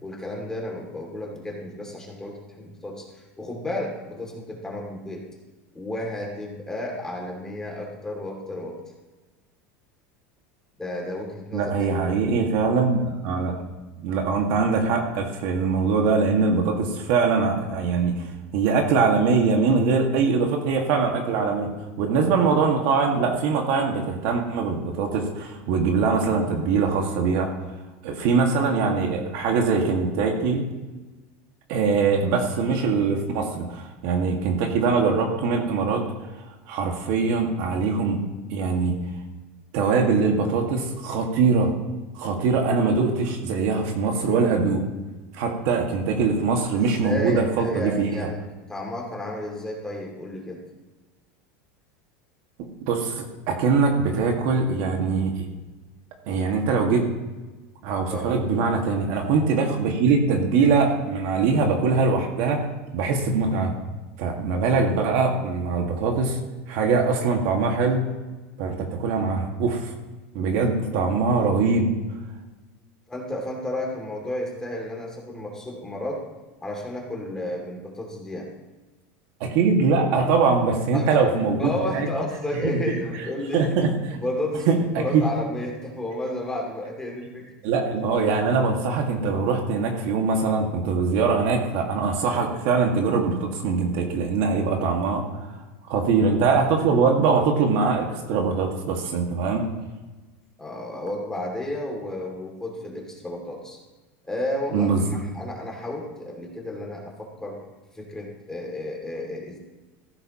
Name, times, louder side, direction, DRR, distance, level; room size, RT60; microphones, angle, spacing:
voice 1, 0.0-5.2 5.7-8.7 10.8-11.7 46.7-48.4 48.7-50.6 58.1-58.3 73.1-76.2 76.6-78.5 80.9-81.2 81.6-83.6 84.1-87.5 96.2-96.3 100.6-103.8 104.2-104.9 105.3-107.6 107.9-109.6, left 1 dB, 10° left, -1 dB, 2.3 m, -32 dB
voice 2, 11.5-13.6 14.0-18.1 18.5-21.7 22.0-27.5 28.0-30.6 31.7-36.0 36.7-38.2 38.5-38.9 39.7-41.7 42.1-44.8 45.3-48.3 52.9-55.5 56.2-57.0 57.8-62.6 62.9-63.7 64.2-66.4 66.7-68.0 68.6-69.9 70.3-71.9 79.4-82.1 82.6-82.8 83.5-84.2 84.7-85.3 87.6-95.2 95.9-99.7 104.7-105.0, right 4 dB, 60° right, 2 dB, 1.7 m, -22 dB
14.5 x 12.0 x 2.9 m, 1.2 s
supercardioid pair, 145°, 7 cm